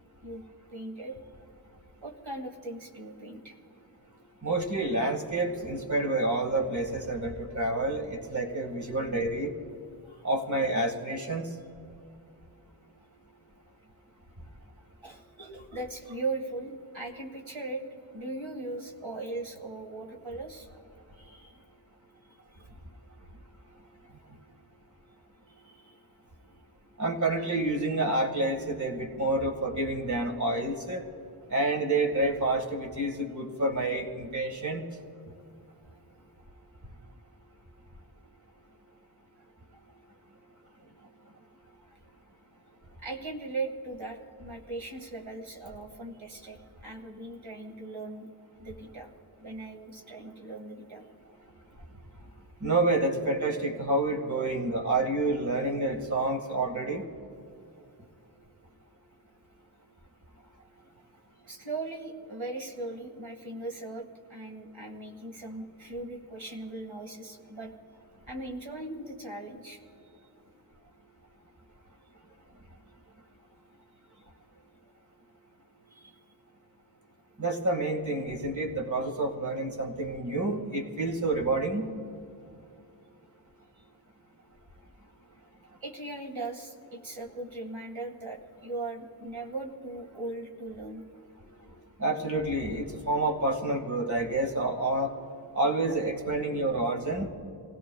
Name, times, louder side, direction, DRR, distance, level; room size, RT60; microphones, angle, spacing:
voice 1, 0.7-1.2 2.0-3.6 10.0-10.3 15.0-17.8 18.1-21.6 22.6-22.7 24.1-24.4 25.5-26.0 39.7-39.8 41.9-42.0 43.0-48.3 48.6-49.1 49.4-51.0 61.4-67.7 68.3-70.1 75.9-76.1 85.8-91.0, right 2 dB, 70° right, 2 dB, 2.0 m, -39 dB
voice 2, 4.4-9.5 10.2-11.5 27.0-31.0 31.5-34.8 52.6-57.0 77.4-81.9 91.6-91.7 92.0-95.1 95.5-97.3, right 2 dB, 35° right, 1 dB, 1.9 m, -28 dB
28.5 x 17.0 x 2.3 m, 2.6 s
wide cardioid pair, 50°, 49 cm